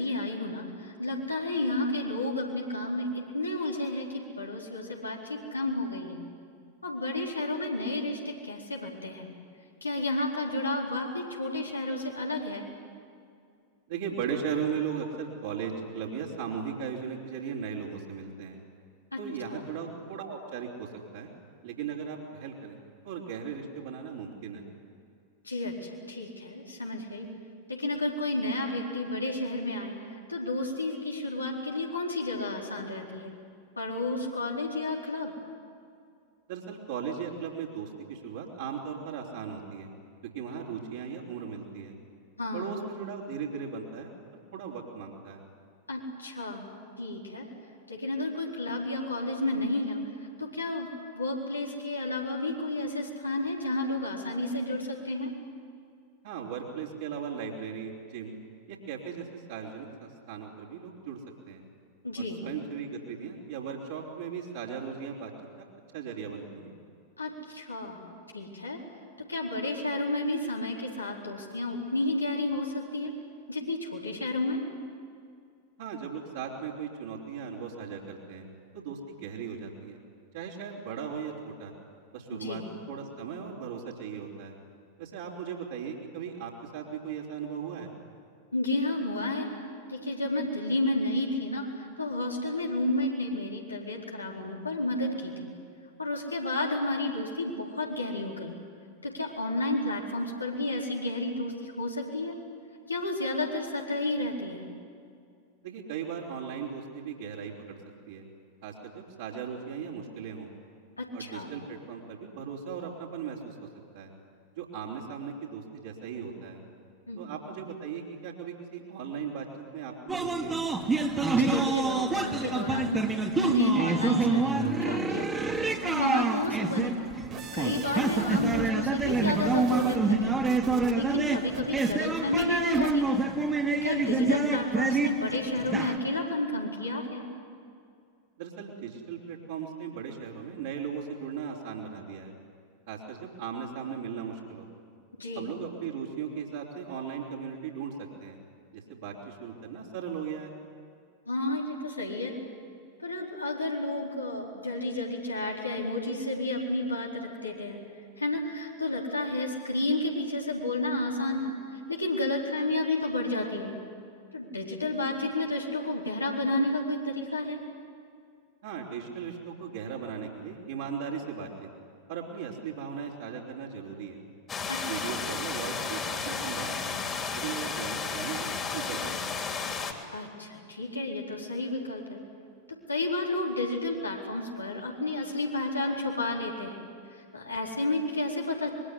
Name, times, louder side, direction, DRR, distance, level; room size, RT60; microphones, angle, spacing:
voice 1, 0.0-6.2 6.8-9.3 9.8-12.6 19.1-19.2 19.5-19.6 25.4-27.3 27.7-29.9 30.3-33.3 33.8-35.3 42.4-42.8 45.9-46.7 47.0-47.4 47.9-50.0 50.4-50.9 51.1-55.3 62.0-62.4 67.2-68.0 68.3-68.8 69.3-73.1 73.5-74.6 82.3-82.6 88.5-89.5 89.9-95.5 96.0-98.5 99.0-102.4 102.9-104.6 111.0-111.5 117.1-117.2 121.4-127.0 127.5-130.3 130.9-133.2 133.7-137.2 145.2-145.5 151.3-152.3 153.0-157.8 158.2-163.7 164.3-167.6 174.7-175.2 180.1-182.2 182.9-186.8 187.1-188.7, left 2 dB, 80° left, -1 dB, 4.3 m, -31 dB
voice 2, 13.9-18.6 19.2-21.3 21.6-22.8 23.0-24.6 36.5-39.9 40.2-41.9 42.5-44.1 44.5-45.4 56.2-58.4 58.7-61.2 61.5-61.6 62.2-65.3 65.6-65.7 65.9-66.7 75.8-78.5 78.7-80.0 80.3-81.7 82.1-84.6 85.0-87.9 105.6-107.8 108.1-108.2 108.6-110.5 111.1-113.7 113.9-114.1 114.6-116.6 117.1-119.5 119.7-120.6 138.4-142.3 142.9-144.7 145.4-148.4 148.7-150.5 168.6-171.7 172.1-174.2 174.8-177.0 177.3-179.4, right 7 dB, 55° right, -6 dB, 3.8 m, -37 dB
sound 1, 120.1-136.0, right 3 dB, 15° right, 2.2 m, -27 dB
sound 2, 127.1-128.7 129.0-130.9 131.2-131.9 132.4-132.5 132.7-132.9, right 7 dB, 30° right, 3.3 m, -39 dB
sound 3, 174.5-179.9, left 5 dB, 20° left, 3.4 m, -33 dB
25.5 x 22.5 x 9.9 m, 2.3 s
figure-of-eight pair, 90°, 0 cm